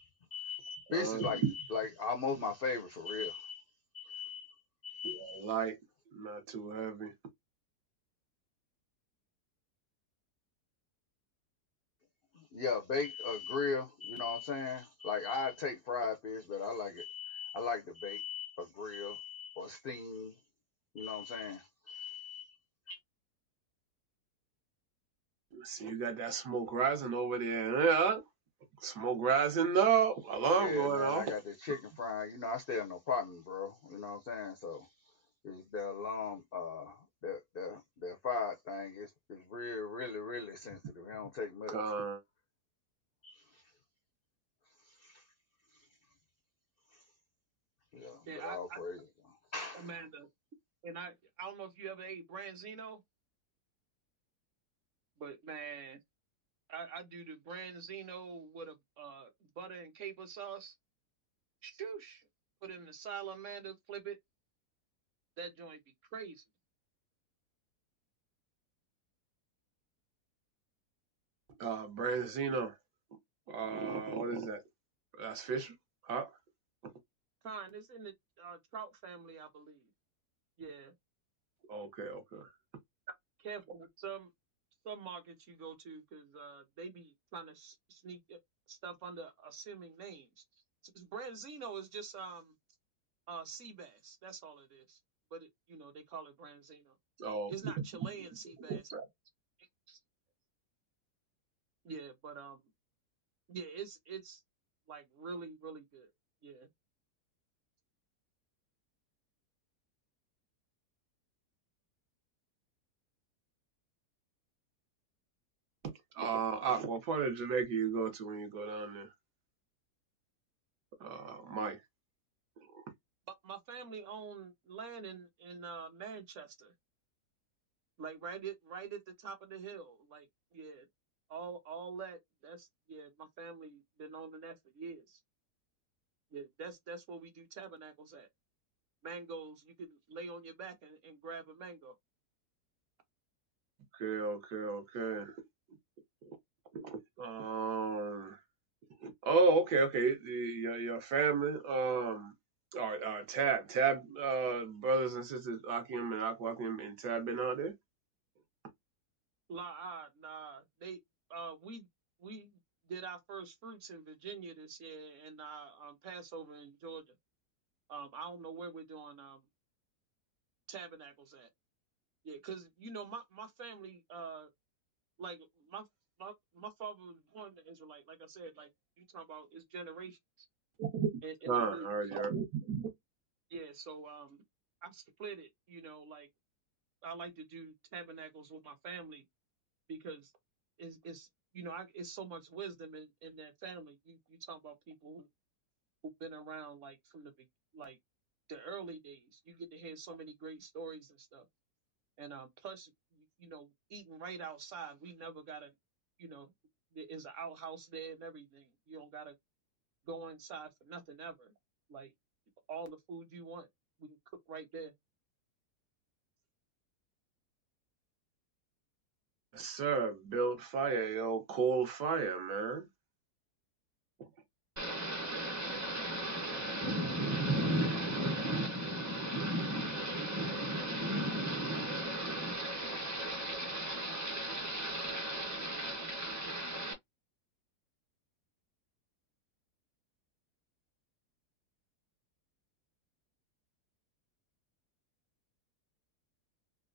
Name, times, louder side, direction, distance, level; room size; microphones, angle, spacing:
voice 1, 0.0-3.6 3.9-5.5 12.3-20.3 20.9-22.6 22.9-23.0 30.5-34.9 35.4-41.8 43.2-43.6 45.0-45.2 47.9-49.0 49.5-49.9, left 5 dB, 75° left, 0.5 m, -38 dB
voice 2, 0.9-1.5 5.3-5.8 6.1-7.1 25.5-28.2 28.8-31.2 40.8-40.9 41.7-42.2 71.6-72.7 73.5-74.6 75.2-75.7 76.0-76.3 81.7-82.5 97.2-97.5 98.7-98.8 115.8-119.1 121.0-121.8 143.9-145.3 146.7-148.4 149.0-152.3 152.7-157.7 180.8-181.1 181.4-182.9 219.5-222.9, right 5 dB, 80° right, 1.5 m, -33 dB
voice 3, 48.3-48.8 49.7-50.3 50.8-53.0 55.2-56.0 56.7-60.7 61.6-62.3 62.6-64.2 65.4-65.8 66.1-66.4 77.4-79.9 80.6-80.9 83.4-84.3 84.8-88.4 88.7-90.4 90.9-92.5 93.3-95.0 95.3-96.9 97.5-99.1 99.9-100.0 101.8-102.6 103.5-104.4 104.9-106.1 106.4-106.7 123.3-126.7 128.0-130.3 130.5-130.9 131.3-135.2 136.3-138.3 139.0-141.9 159.5-161.0 161.3-161.9 162.2-162.5 162.8-167.0 167.9-169.5 170.7-171.5 172.2-174.5 175.2-175.9 176.2-178.7 179.0-180.5 181.2-182.2 183.5-184.4 184.8-186.3 187.0-189.2 189.9-190.3 190.8-191.3 191.5-195.3 196.2-197.3 197.7-198.0 198.5-201.5 202.2-205.7 206.2-206.5 206.9-209.3 210.1-211.5 211.9-212.1 212.7-213.7 214.0-214.2 214.5-214.9, right 5 dB, 55° right, 1.0 m, -46 dB
Thunder / Rain, 224.8-236.9, right 1 dB, 25° right, 0.3 m, -35 dB
3.9 x 2.4 x 2.5 m
omnidirectional pair, 1.8 m